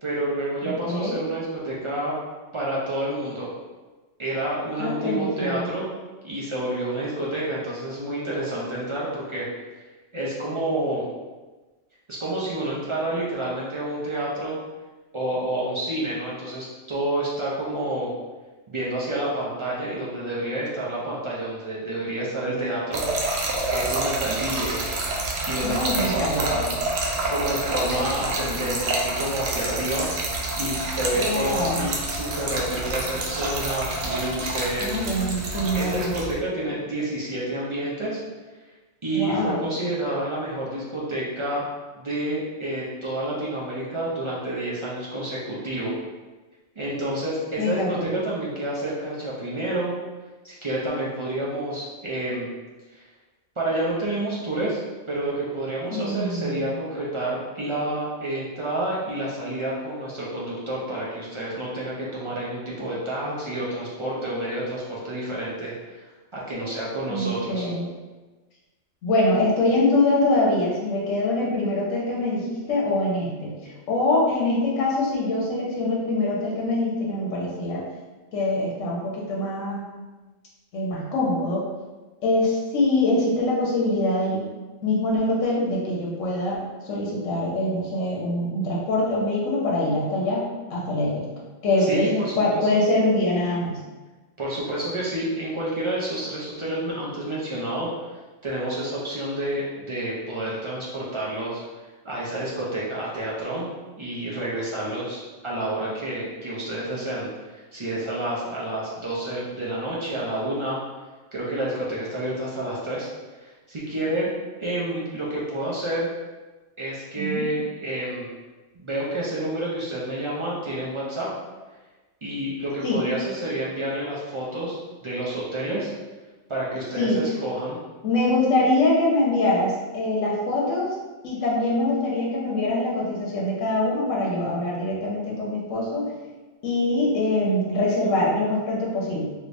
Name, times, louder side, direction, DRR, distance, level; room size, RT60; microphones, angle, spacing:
voice 1, 0.0-2.2 2.5-3.5 4.2-5.9 6.2-9.5 9.8-9.9 10.1-11.1 12.1-14.6 15.1-18.1 18.7-23.1 23.7-24.8 25.5-30.1 30.5-35.0 35.7-38.2 39.0-41.6 42.0-46.0 46.8-49.9 50.4-52.5 52.9-53.0 53.6-54.8 55.1-66.1 66.3-67.7 91.9-92.8 94.4-97.9 98.4-101.6 102.0-103.7 104.0-110.8 111.3-113.1 113.4-114.3 114.6-116.1 116.8-118.3 118.7-121.3 122.2-124.8 125.0-125.9 126.5-127.8, right 1 dB, 50° right, -6 dB, 0.3 m, -29 dB
voice 2, 0.6-1.2 4.8-5.7 25.6-26.6 31.1-31.9 34.8-36.2 39.1-39.7 47.6-48.1 55.9-56.7 67.1-67.9 69.0-73.6 73.9-77.8 78.3-79.9 80.7-81.7 82.2-84.5 84.8-91.3 91.6-93.8 117.2-117.4 122.8-123.0 127.0-127.2 128.0-130.9 131.2-136.1 136.6-139.3, left 2 dB, 70° left, -4 dB, 1.1 m, -24 dB
Trickle dribble / Fill (with liquid), 22.9-36.3, right 2 dB, 85° right, 1.0 m, -28 dB
3.3 x 2.9 x 2.6 m, 1.2 s
omnidirectional pair, 1.3 m